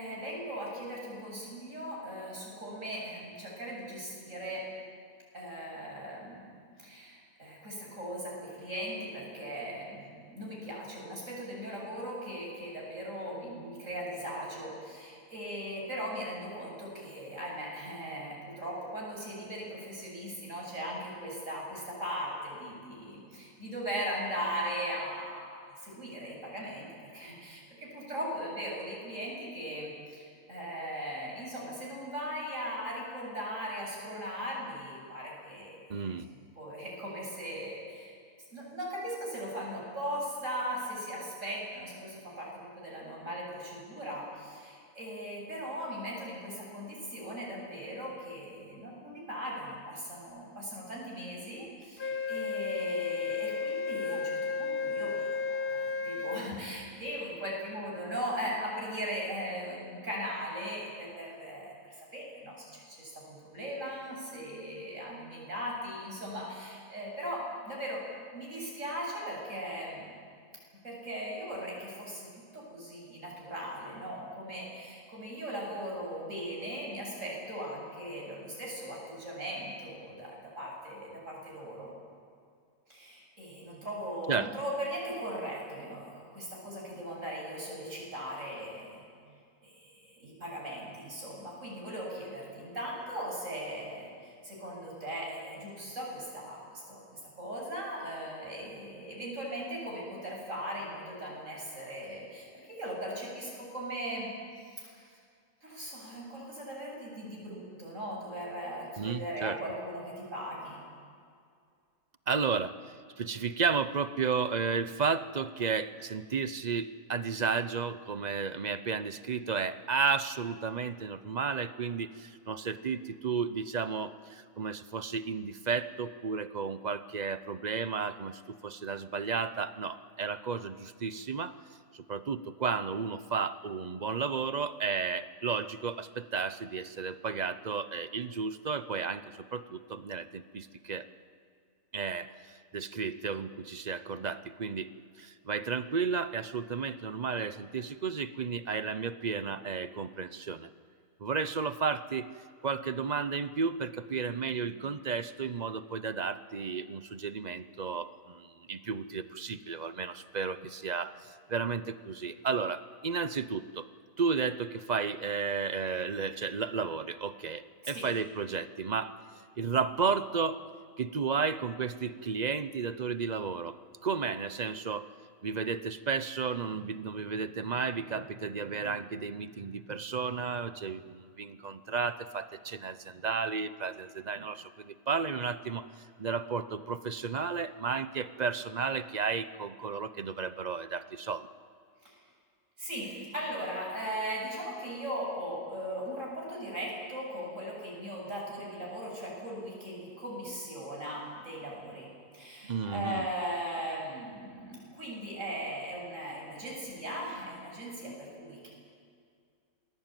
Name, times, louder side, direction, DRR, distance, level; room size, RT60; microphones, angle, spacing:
voice 1, 0.0-4.6 5.3-36.2 36.6-38.1 38.5-42.5 42.7-70.1 70.8-72.3 72.5-81.9 82.9-89.1 89.6-104.3 104.6-105.1 105.6-110.8 167.9-168.0 192.0-192.1 192.8-208.7, equal, 55° right, -2 dB, 8.5 m, -39 dB
voice 2, 35.9-36.3 84.3-84.5 109.0-109.6 112.3-131.5 131.9-141.1 141.9-144.9 145.2-150.7 151.2-152.3 152.6-163.9 164.2-169.1 169.6-170.6 171.0-173.8 174.0-175.1 175.4-191.5 202.6-203.3, right 5 dB, 40° right, 13 dB, 0.7 m, -33 dB
Wind instrument woodwind instrument, 52.0-56.4, left 5 dB, 40° left, 1.2 m, -33 dB
27.5 x 20.5 x 9.2 m, 2.2 s
omnidirectional pair, 1.6 m